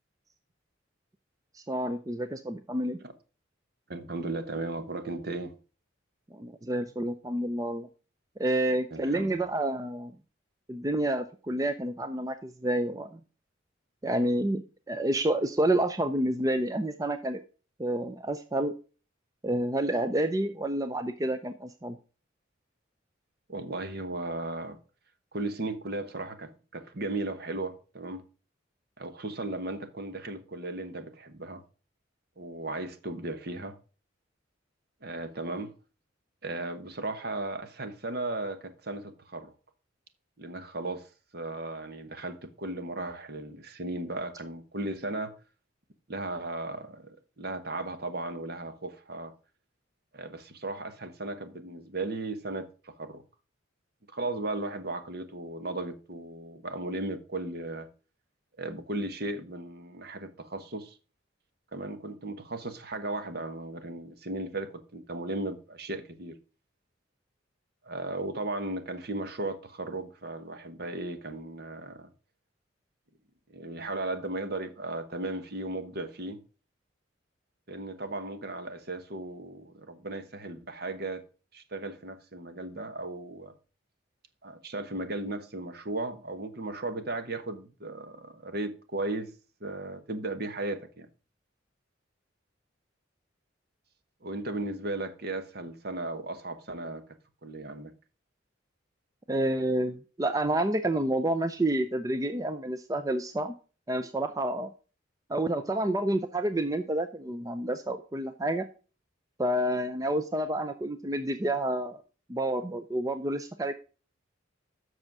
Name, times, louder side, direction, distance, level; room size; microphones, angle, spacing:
voice 1, 1.5-3.0 6.3-7.9 8.4-10.1 10.7-13.2 14.0-17.4 17.8-18.7 19.4-22.0 99.3-103.5 103.9-104.7 105.3-108.7 109.4-112.0 112.3-113.7, right 1 dB, 20° right, 0.5 m, -29 dB
voice 2, 3.9-5.5 8.9-9.4 23.5-24.8 25.3-28.2 29.0-31.6 32.4-33.8 35.0-35.7 36.4-39.5 40.4-41.1 41.3-45.3 46.1-49.3 50.1-53.2 54.1-57.9 58.6-61.0 61.7-66.4 67.8-72.1 73.5-76.4 77.7-81.2 81.5-83.5 84.4-89.3 89.6-91.1 94.2-97.0 97.4-97.9, right 2 dB, 55° right, 1.1 m, -36 dB
7.7 x 6.3 x 5.9 m
head